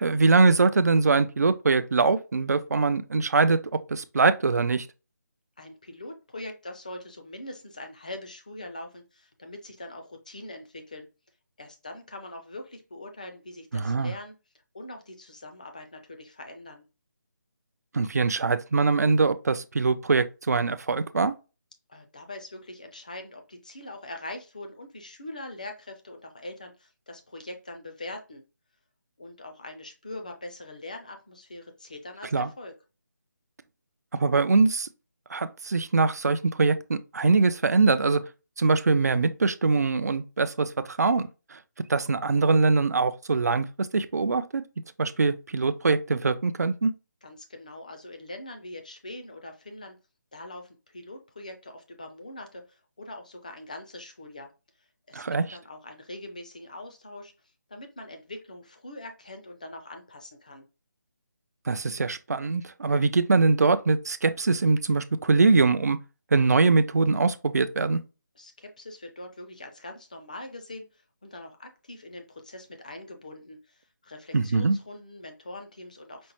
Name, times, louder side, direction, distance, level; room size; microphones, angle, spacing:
voice 1, 0.0-3.6 3.9-4.9 13.7-14.1 17.9-21.3 32.3-32.5 34.1-34.9 35.3-38.2 38.6-41.6 41.9-44.6 45.0-46.9 55.1-55.6 61.7-66.0 66.3-68.0 74.3-74.8, right 4 dB, 60° right, 0.4 m, -23 dB
voice 2, 5.6-11.1 11.6-14.3 14.7-16.8 21.9-28.4 29.2-32.7 47.2-50.0 50.3-54.5 55.1-55.2 55.5-57.3 57.7-60.7 68.4-70.9 71.2-76.3, left 2 dB, 25° left, 0.5 m, -42 dB
5.2 x 2.0 x 2.9 m
figure-of-eight pair, 180°, 10 cm